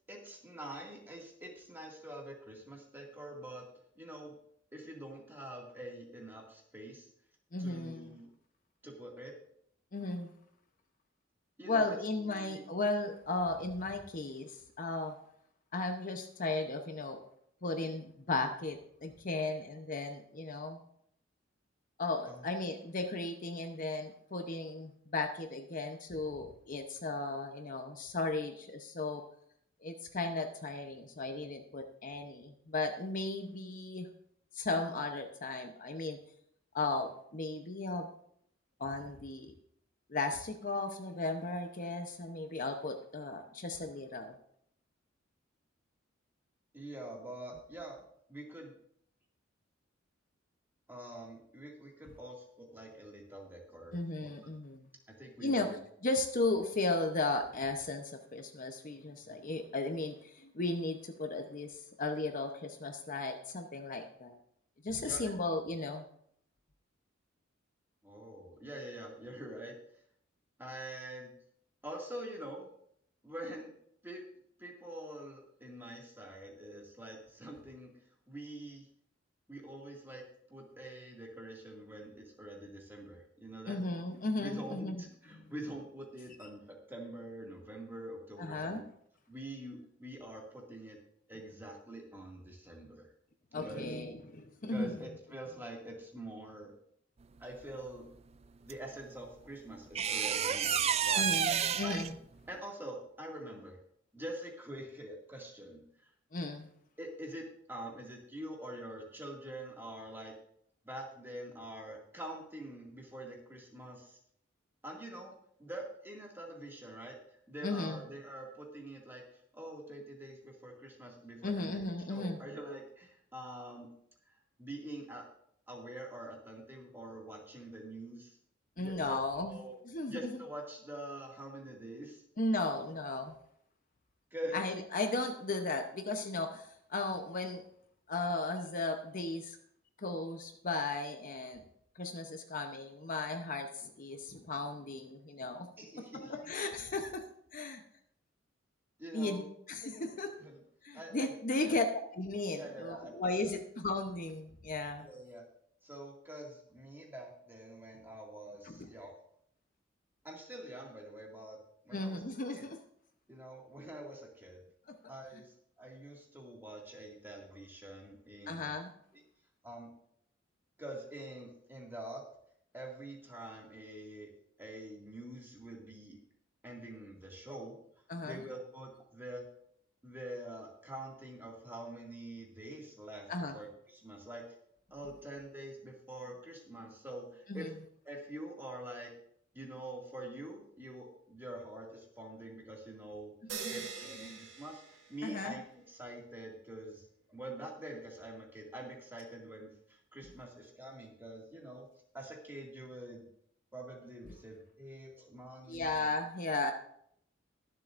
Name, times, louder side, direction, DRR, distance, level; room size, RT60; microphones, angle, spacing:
voice 1, 0.1-3.6 4.0-4.3 4.7-7.1 7.6-8.3 8.8-9.3 11.6-12.7 22.3-22.4 46.7-48.0 48.3-48.7 50.9-54.3 55.2-55.7 65.0-65.4 68.0-69.7 70.6-71.3 71.8-72.7 73.2-73.7 74.0-74.2 74.6-77.9 78.3-78.9 79.5-80.2 80.5-83.8 84.4-88.8 89.3-91.0 91.3-93.1 93.6-93.9 94.7-96.7 97.4-98.1 98.7-101.3 101.8-102.0 102.5-103.8 104.1-105.8 107.0-110.3 110.8-114.2 114.8-115.3 115.6-117.2 117.5-119.2 119.5-123.9 124.6-125.3 125.7-128.4 128.8-129.7 130.1-132.2 134.3-134.6 145.8-146.4 149.0-149.4 150.4-150.6 150.9-151.3 151.6-151.8 152.5-153.1 153.5-153.6 155.0-155.4 155.8-159.2 160.2-161.6 161.8-162.2 162.5-162.7 163.3-164.6 165.1-168.7 169.1-169.2 169.6-169.9 170.8-172.2 172.7-174.3 174.6-176.2 176.6-177.8 178.2-179.4 180.0-184.4 184.9-187.7 188.0-189.1 189.5-193.3 193.7-201.9 202.1-203.2 203.7-206.1, right 1 dB, 10° right, -1 dB, 2.2 m, -46 dB
voice 2, 7.5-8.2 9.9-10.3 11.6-15.2 15.7-17.2 17.6-20.8 22.0-29.2 29.8-34.1 34.5-36.2 36.7-38.1 38.8-39.5 40.1-44.3 53.9-54.8 55.4-55.7 56.0-64.4 64.8-66.0 83.7-85.0 85.3-85.4 88.4-88.8 93.5-94.9 101.1-102.1 106.3-106.7 117.6-118.0 121.4-122.4 128.8-129.6 129.9-130.3 132.4-133.4 134.5-137.6 138.1-139.6 140.0-141.6 142.0-145.7 146.1-147.2 147.5-147.8 149.1-150.3 150.8-151.9 152.1-155.1 158.7-158.8 161.9-162.8 168.5-168.9 178.1-178.4 183.3-183.6 187.5-187.7 193.5-193.8 194.3-194.4 195.2-195.6 205.7-206.7, left 2 dB, 45° left, 6 dB, 0.9 m, -36 dB
sound 1, 98.7-98.8 99.9-102.1, right 8 dB, 35° right, 0.4 m, -30 dB
sound 2, 193.5-195.6, right 6 dB, 80° right, 2.0 m, -44 dB
22.5 x 7.6 x 2.6 m, 0.68 s
head